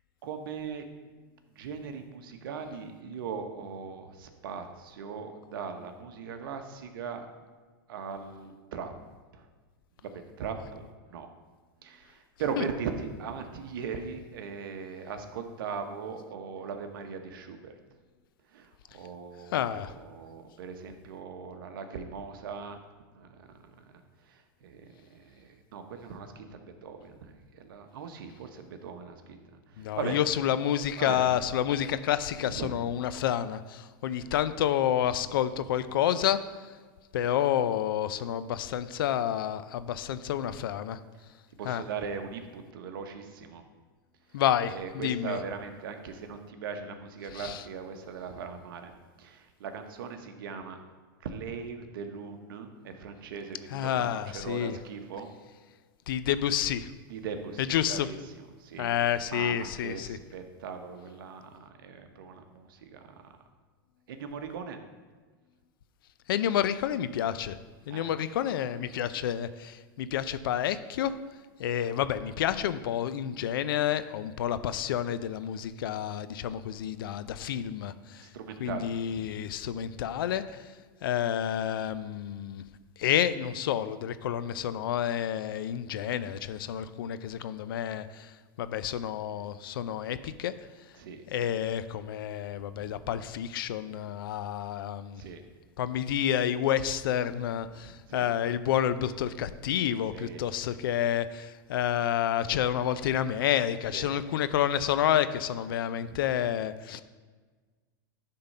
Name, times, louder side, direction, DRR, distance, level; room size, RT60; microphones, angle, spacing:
voice 1, 0.2-0.9 1.5-7.2 7.9-8.9 9.3-9.5 10.0-11.3 11.8-17.8 18.5-22.8 23.1-23.8 24.2-30.2 31.0-31.2 32.4-32.7 41.6-43.6 44.3-44.4 44.7-50.8 51.2-55.3 57.1-58.2 58.6-59.0 59.3-63.4 64.1-64.8 67.9-68.1 78.2-79.2 79.6-79.9 90.9-91.2 93.0-93.1 95.2-95.4 98.1-98.3 100.1-100.5 103.9-104.2 106.1-106.2, right 6 dB, 75° right, 6 dB, 1.1 m, -39 dB
voice 2, 19.5-19.9 29.8-36.7 37.1-41.0 41.7-41.8 44.3-45.4 47.3-47.6 53.7-54.8 56.1-56.9 57.6-58.1 58.8-60.2 66.3-67.6 67.9-71.1 71.6-78.3 78.6-80.7 81.0-82.6 83.0-90.5 91.3-95.2 95.8-107.0, left 10 dB, 80° left, 13 dB, 0.5 m, -29 dB
10.5 x 3.8 x 5.5 m, 1.4 s
hypercardioid pair, 120°, 12 cm